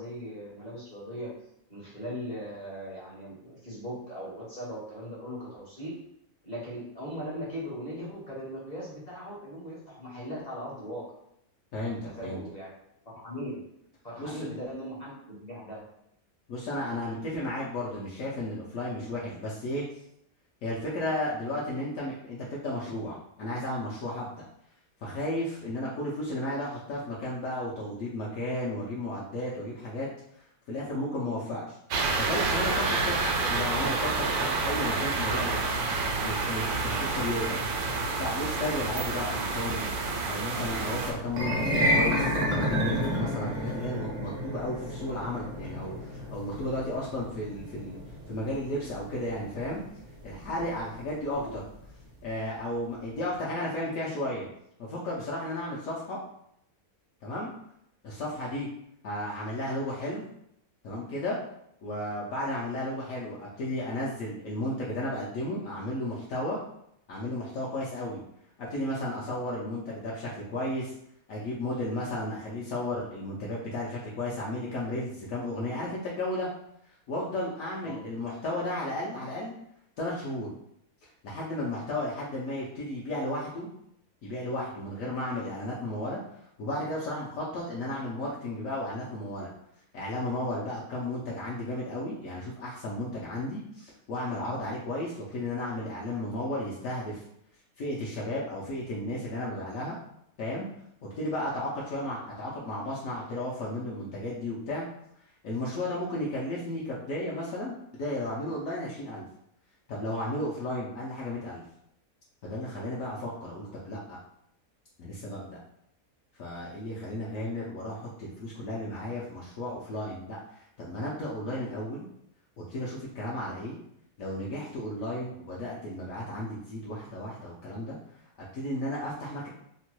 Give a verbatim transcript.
زي ملابس رياضيه من خلال آه، يعني فيسبوك او واتساب او الكلام ده كله كتوصيل. لكن هم لما كبروا ونجحوا كان المقياس بتاعهم ان هم يفتحوا محلات على ارض الواقع. انت فهمتك فاهم فهمتك يعني، فرحانين بص فرحانين بده ان هم حققوا النجاح ده. بص انا انا متفق معاك برضه، مش شايف ان الاوفلاين مش وحش، بس ايه، هي الفكره دلوقتي ان انت انت بتبدا مشروع، انا عايز اعمل مشروع هبدا، فخايف ان انا كل الفلوس اللي معايا ده احطها في مكان بقى وتوضيب مكان واجيب معدات واجيب حاجات في الاخر ممكن ما اوفقش. فخايف ان انا افكر كده لو انا افكر في اول مكان في مجالي مش مش مش فكره رياضه، لا ليه استاجر عادي بقى اقتصادي، او مثلا اوفر كام منتج كويس مثلا الحاجات اللي هي مطلوبه قوي في سوق العمل يعني، او او مطلوبه دلوقتي اصلا في ال- في ال- في مجال اللبس او كده يعني، فاهم؟ الحرق على الحاجات دي اكتر. آه، او م- دي اكتر حاجه انا فاهم فيها شويه. بفكر بصراحه ان انا اعمل صفحه، تمام؟ الصفحه دي هعمل لها لوجو حلو، تمام كده، وبعد ما اعمل لها لوجو حلو ابتدي انزل المنتج اللي انا بقدمه، اعمل له محتوى، اعمل له محتوى كويس قوي، ابتدي مثلا اصور المنتج ده بشكل كويس، اجيب موديل مثلا اخليه يصور المنتجات بتاعتي بشكل كويس، اعمل لي كام ريلز كام اغنيه، عارف انت الجو ده، وافضل اعمل اه المحتوى ده على الاقل على الاقل ثلاث شهور، لحد ما المحتوى لحد ما يبتدي يبيع لوحده، يبيع لوحده من غير ما اعمل اعلانات مموله. وبعد كده بصراحه مخطط ان انا اعمل ماركتنج بقى واعلانات مموله، اعلان ممول بقى بكام منتج عندي جامد قوي، يعني اشوف احسن منتج عندي واعمل عرض عليه كويس، وابتدي ان انا اعمل اعلان ممول يستهدف فئه الشباب او فئه الناس اللي انا ببيع لها، فاهم؟ وابتدي بقى اتعاقد شويه مع اتعاقد مع مصنع، ابتدي اوفر منه المنتجات دي وبتاع. المشروع ده ممكن يكلفني كبدايه، مثلا بدايه لو اعمله اونلاين عشرين ألف، طب لو اعمله اوفلاين اقل حاجه مية ألف. فده اللي خلاني بقى افكر، قلت طب لا انا لسه ببدا، فايه اللي يخليني اغامر واروح احط الفلوس كلها اللي معايا في مشروع اوفلاين؟ لا، طب ما انا ابدا اونلاين الاول وابتدي اشوف الكلام على ايه. لو نجحت اونلاين وبدات المبيعات عندي تزيد واحده واحده والكلام ده، ابتدي ان انا افتح مكان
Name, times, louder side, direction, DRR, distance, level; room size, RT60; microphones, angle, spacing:
voice 1, 0.0-1.3 1.7-6.0 6.4-11.0 12.0-12.7 13.1-13.6 14.0-15.8 51.3-51.5 77.8-78.1, equal, 40° left, -6 dB, 0.7 m, -39 dB
voice 2, 11.7-12.4 14.2-14.5 16.5-19.8 20.6-24.3 25.0-30.1 30.4-31.8 32.2-35.8 36.2-37.6 38.2-39.9 40.3-48.0 48.3-49.8 50.2-51.6 52.2-54.5 54.9-56.2 57.2-57.5 58.0-58.7 59.0-60.3 60.8-61.4 61.8-66.6 67.1-68.2 68.6-70.9 71.3-76.5 77.1-79.5 80.0-80.5 81.2-83.7 84.2-86.2 86.6-89.5 89.9-97.2 97.8-100.0 100.4-100.7 101.2-104.8 105.4-109.2 109.9-111.6 112.4-114.2 115.0-115.6 116.3-122.1 122.6-123.8 124.2-128.0 128.5-129.5, left 1 dB, 70° left, -5 dB, 1.0 m, -34 dB
sound 1, 31.9-41.1, right 3 dB, 85° right, 1.1 m, -29 dB
sound 2, 41.3-51.6, equal, 55° right, 0.5 m, -31 dB
3.0 x 2.2 x 2.9 m, 0.74 s
omnidirectional pair, 1.5 m